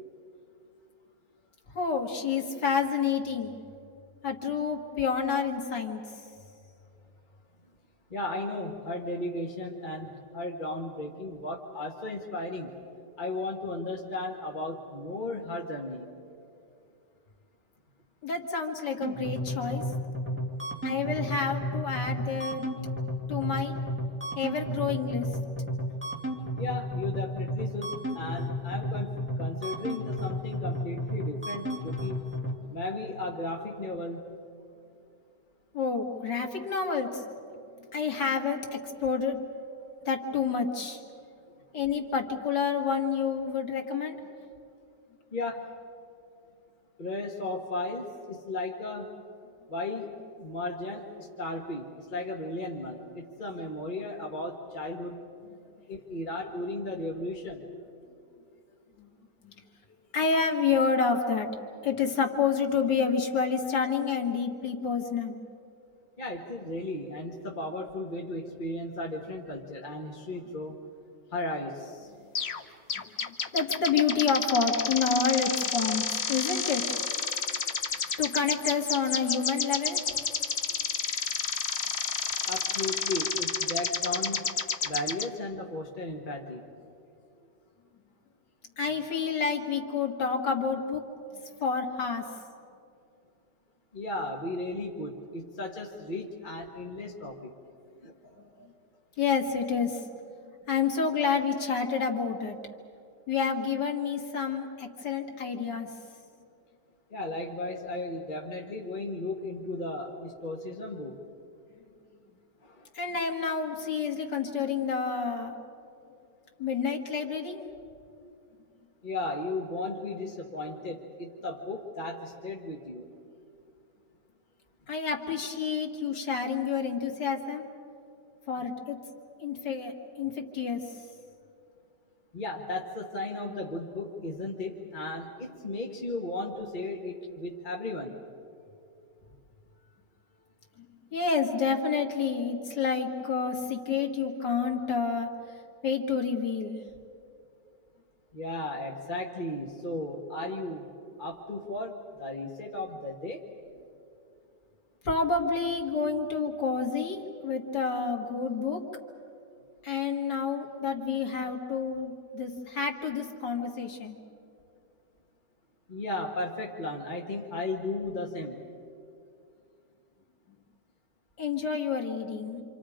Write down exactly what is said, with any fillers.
Oh, she is fascinating. A true pioneer in science. Yeah, I know her dedication and her groundbreaking work are so inspiring. I want to understand about more her journey. That sounds like a great choice. I will have to add that to my ever growing list. Yeah, you definitely should. And I'm con- considering the something completely different, looking maybe a graphic novel. Oh, graphic novels. I haven't explored that too much. Any particular one you would recommend? Yeah, Press of Files is like a by Marjan Starpy. It's like a brilliant one. It's a memorial about childhood in Iran during the revolution. I have heard of that. It is supposed to be a visually stunning and deeply personal. Yeah, it's a really, and it's a powerful way to experience a different culture and history through her eyes. That's the beauty of art in all its forms, isn't it? To connect us on a human level. Absolutely, it breaks down barriers and the foster empathy. I feel like we could talk about books for hours. Yeah, we really could. It's such a rich and endless topic. Yes, it is. I am so glad we chatted about it. You have given me some excellent ideas. Yeah, likewise, I will definitely going look into the Stoicism book. And I am now seriously considering the Midnight Library. Yeah, you won't be disappointed. It's a book that stayed with you. I appreciate you sharing your enthusiasm for it. It's inf- infectious. Yeah, that's the sign of the good book, isn't it? And it makes you want to share it with everyone. Yes, definitely. It's like a secret you can't uh, wait to reveal. Yeah, exactly. So, are you up to for the reset of the day? Probably going to cozy with a good book. And now that we have to this had to this conversation. Yeah, perfect plan. I think I'll do the same. Enjoy your reading.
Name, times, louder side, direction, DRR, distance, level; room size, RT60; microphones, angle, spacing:
voice 1, 1.7-3.6 4.2-6.0 18.2-19.8 20.8-22.7 23.3-23.8 24.4-25.3 32.7-32.8 35.7-37.2 37.9-39.5 40.0-41.0 41.7-44.2 59.0-59.1 59.4-59.5 60.1-61.5 61.8-65.4 73.0-76.8 78.2-80.0 88.8-91.0 91.6-92.2 99.2-100.2 100.7-102.6 103.3-105.9 112.9-115.5 116.6-117.6 124.9-127.6 128.5-129.0 129.4-130.8 140.8-140.9 141.1-145.6 145.8-146.8 155.0-158.8 159.8-164.2 171.4-172.6, left 5 dB, 80° left, 2 dB, 2.5 m, -29 dB
voice 2, 8.1-12.7 13.2-16.1 26.6-32.2 32.7-34.4 45.3-45.8 47.0-49.2 49.7-55.3 55.9-57.6 66.2-70.8 71.3-72.1 82.4-84.5 84.8-86.7 93.9-97.5 98.0-98.7 107.1-111.2 112.6-112.9 119.0-123.1 132.3-138.1 148.3-150.9 151.2-153.4 165.9-168.6, left 2 dB, 30° left, 0 dB, 1.4 m, -35 dB
sound 1, 19.0-32.5, equal, 5° right, 2.1 m, -33 dB
sound 2, 72.4-72.6 72.9-85.3, left 6 dB, 45° left, 1.0 m, -30 dB
27.5 x 27.5 x 5.0 m, 2.5 s
omnidirectional pair, 1.8 m